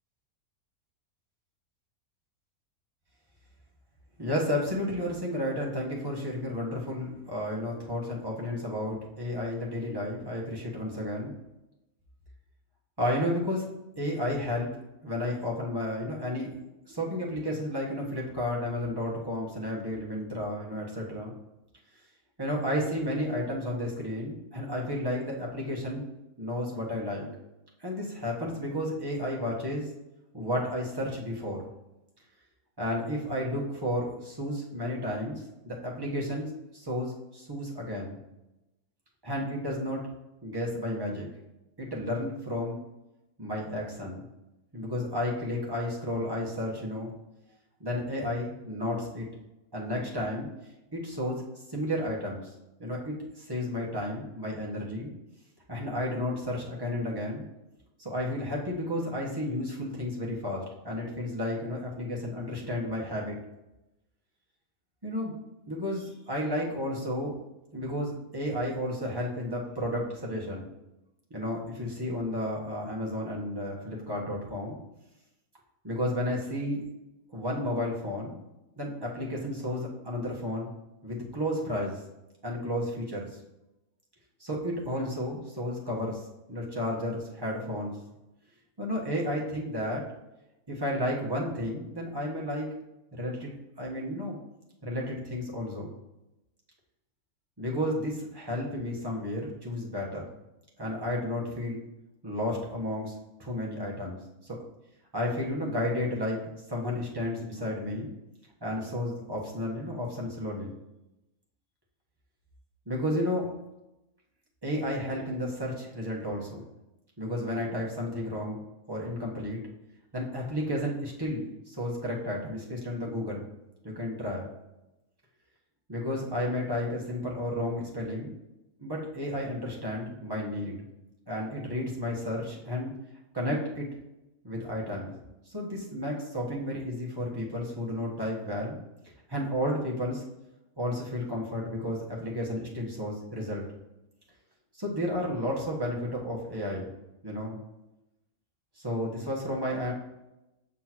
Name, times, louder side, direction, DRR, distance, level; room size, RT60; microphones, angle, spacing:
voice 1, 4.2-11.3 13.0-13.7 14.0-14.7 15.0-16.6 16.8-21.3 22.4-26.1 26.4-27.3 27.8-29.9 30.3-31.6 32.8-38.1 39.2-40.1 40.4-41.3 41.8-42.8 43.4-44.2 44.7-47.1 47.8-49.3 49.7-50.5 50.9-51.4 51.7-52.4 52.8-55.1 55.7-57.4 58.0-63.4 65.0-65.3 65.7-67.3 67.7-70.7 71.3-74.8 75.8-76.8 77.3-78.4 78.8-80.7 81.0-82.0 82.4-83.3 84.4-86.2 86.5-87.9 88.8-90.0 90.7-92.7 93.1-94.4 94.8-96.0 97.6-100.3 100.8-101.8 102.2-104.6 105.1-106.4 106.7-108.1 108.6-110.7 112.9-113.5 114.6-116.6 117.2-118.6 118.9-119.6 120.1-123.5 123.8-124.5 125.9-128.3 128.8-130.8 131.3-132.9 133.3-133.9 134.4-135.1 135.5-138.8 139.3-140.2 140.8-143.6 144.7-146.9 147.2-147.6 148.8-149.9, left 1 dB, 20° right, -3 dB, 1.0 m, -32 dB
6.2 x 5.9 x 3.0 m, 0.94 s
omnidirectional pair, 1.6 m